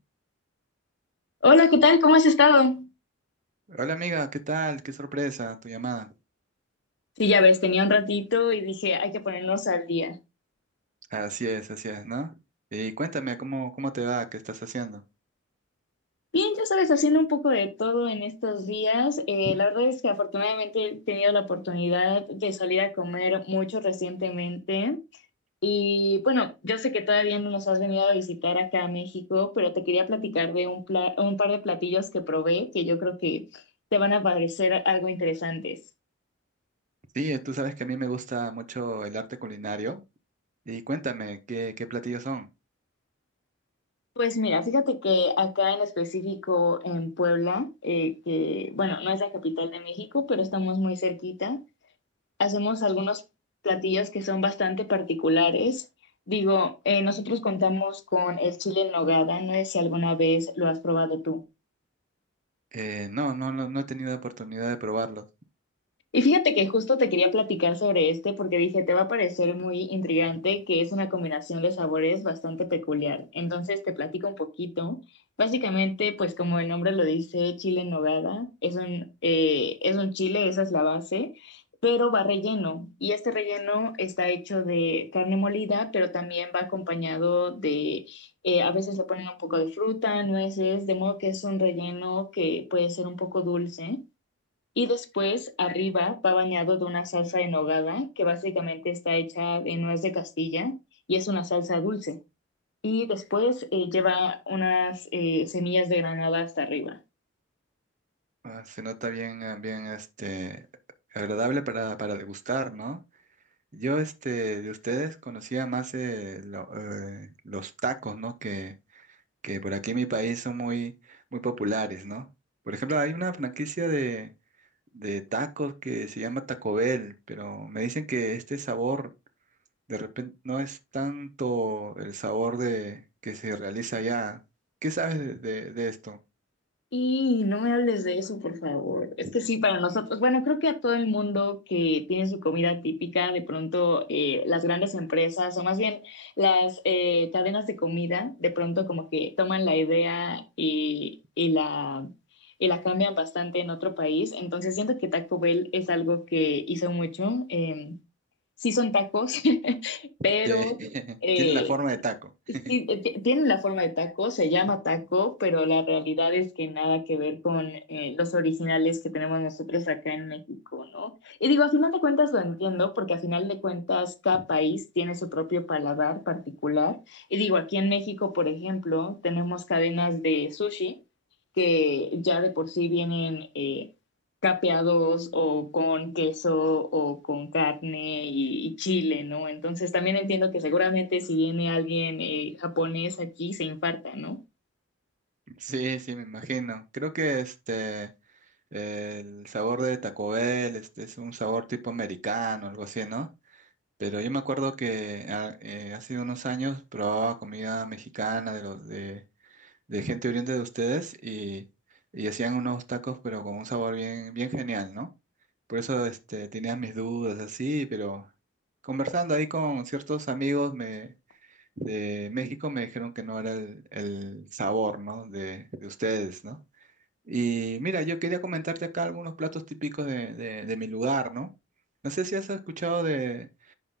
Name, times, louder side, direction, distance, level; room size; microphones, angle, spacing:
voice 1, 1.4-2.9 7.2-10.2 16.3-25.0 25.6-33.4 33.9-35.8 44.2-51.6 52.4-53.2 53.6-55.8 56.3-61.4 66.1-75.0 75.4-94.0 94.8-100.7 101.1-102.2 102.8-107.0 136.9-151.1 151.4-152.1 152.6-158.0 158.6-160.8 161.2-161.7 162.7-180.9 181.6-183.9 184.4-194.4, left 3 dB, 60° left, 0.9 m, -25 dB
voice 2, 3.7-6.1 11.1-12.3 12.7-15.0 37.1-40.0 40.7-42.5 62.7-65.2 108.4-110.6 111.1-113.0 113.7-119.1 119.4-122.3 122.7-124.3 124.9-129.1 129.9-134.4 134.8-136.2 160.5-162.7 195.6-198.1 198.7-203.3 204.0-209.2 209.6-211.6 212.1-215.1 215.7-218.3 218.8-221.1 221.8-226.6 227.3-231.5 232.0-233.5, right 2 dB, 40° right, 0.8 m, -31 dB
11.0 x 4.4 x 3.6 m
head